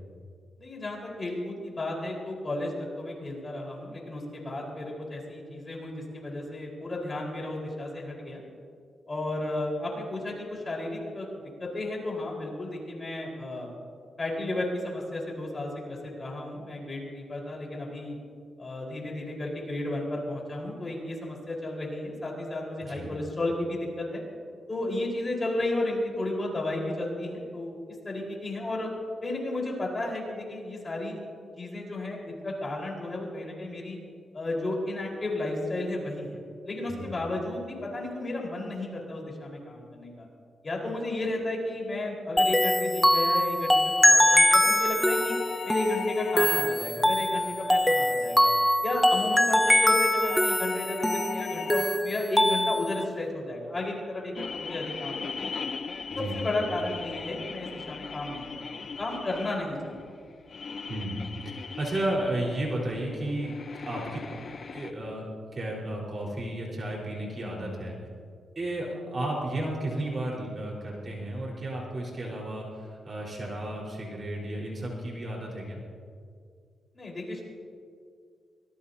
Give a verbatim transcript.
देखिए, जहाँ तक खेल-कूद की बात है तो कॉलेज तक तो मैं खेलता रहा हूँ, लेकिन उसके बाद फिर कुछ ऐसी चीज़ें हुई जिसकी वजह से पूरा ध्यान मेरा उस दिशा से हट गया। और अ, आपने पूछा कि कुछ शारीरिक दिक्कतें हैं, तो हाँ, बिल्कुल देखिए मैं अ, फैटी लिवर की समस्या से दो साल से ग्रसित रहा हूँ। मैं ग्रेड थ्री पर था, लेकिन अभी अ, धीरे-धीरे करके ग्रेड वन पर पहुँचा हूँ, तो एक ये समस्या चल रही है। साथ ही साथ मुझे हाई कोलेस्टेरॉल की भी दिक्कत है। तो ये चीज़ें चल रही हैं और इनकी थोड़ी बहुत दवाई भी चलती है, तो इस तरीके की हैं। और कहीं न कहीं मुझे पता है कि देखिए ये सारी चीज़ें जो हैं, इनका कारण जो है वो कहीं न कहीं मेरी अ, जो इनएक्टिव लाइफ़स्टाइल है वही है। लेकिन उसके बावजूद भी पता नहीं क्यों मेरा मन नहीं करता उस दिशा में काम करने का। या तो मुझे ये रहता है कि मैं अगर एक घंटे जिम गया या एक घंटे में कुछ और करने गया, तो मुझे लगता है कि मेरे एक घंटे का काम माना जाएगा, मेरे एक घंटे का पैसा माना जाएगा। या अमूमन तौर पे ये होता है कि अगर मैंने एक घंटा इधर दे दिया, तो मेरा घंटा मेरा एक घंटा उधर स्ट्रेच हो जाएगा। आगे की तरफ एक घंटा मुझे अधिक काम करना है। तो सबसे बड़ा कारण यही है कि मैं इस दिशा में काम नहीं कर पाता, काम करना नहीं चाहता। हुँ। अच्छा, अ, ये बताइए कि आपकी अ, क्या अ, कॉफ़ी या चाय पीने की आदत है, ये आप ये आप कितनी बार अ, करते हैं? और क्या आपको इसके अलावा अ, शराब, सिगरेट या इन सब की भी आदत है क्या? नहीं देखिए,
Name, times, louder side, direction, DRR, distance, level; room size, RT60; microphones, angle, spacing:
voice 1, 0.6-2.7 3.0-8.4 9.1-11.3 11.6-13.7 14.2-18.2 18.6-24.2 24.7-27.7 28.0-28.9 29.2-31.2 31.6-34.0 34.3-36.4 36.6-40.2 40.6-45.4 45.6-48.5 48.8-55.4 56.1-60.0 76.9-77.4, left 2 dB, 30° left, -2 dB, 5.0 m, -33 dB
sound 1, 42.4-53.0, left 1 dB, 5° left, 0.3 m, -23 dB
sound 2, 45.0-46.9 50.2-52.0, left 7 dB, 70° left, 0.5 m, -37 dB
Radio Noise, 54.3-64.9, left 5 dB, 50° left, 1.0 m, -39 dB
voice 2, 60.9-63.5 63.8-64.2 64.7-65.2 65.5-67.9 68.5-75.8, right 1 dB, 40° right, -3 dB, 4.9 m, -33 dB
24.0 x 20.0 x 2.9 m, 2.2 s
cardioid pair, 80°, 0 cm